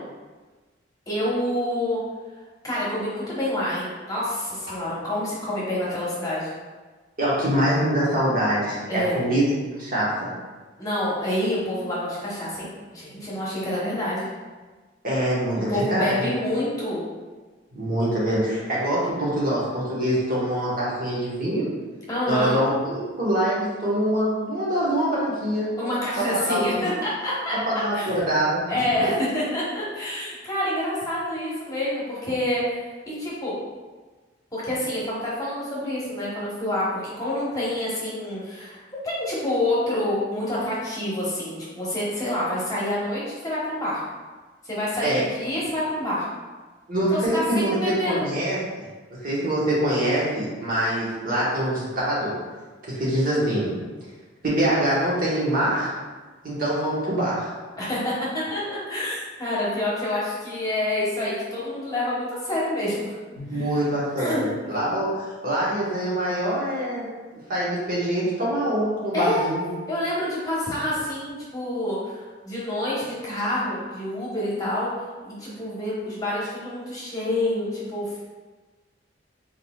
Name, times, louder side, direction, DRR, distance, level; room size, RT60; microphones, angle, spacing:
voice 1, 1.1-2.0 2.6-6.5 8.9-9.2 10.8-14.3 15.7-17.0 22.1-22.6 25.8-27.5 27.9-28.1 28.7-32.8 33.1-33.6 34.5-44.0 44.6-46.3 47.1-48.3 57.8-63.1 63.5-63.8 64.2-64.5 69.1-69.5 69.9-74.9 75.2-78.2, left 1 dB, 20° left, -7 dB, 1.1 m, -27 dB
voice 2, 7.2-9.5 9.8-10.3 15.0-16.3 17.7-21.6 22.3-25.7 26.2-26.8 27.7-28.6 45.0-45.2 46.9-48.6 49.2-52.3 52.9-53.7 54.4-55.9 56.4-57.5 63.4-67.0 67.5-69.7, right 1 dB, 50° right, -7 dB, 1.3 m, -24 dB
4.1 x 3.9 x 2.3 m, 1.3 s
head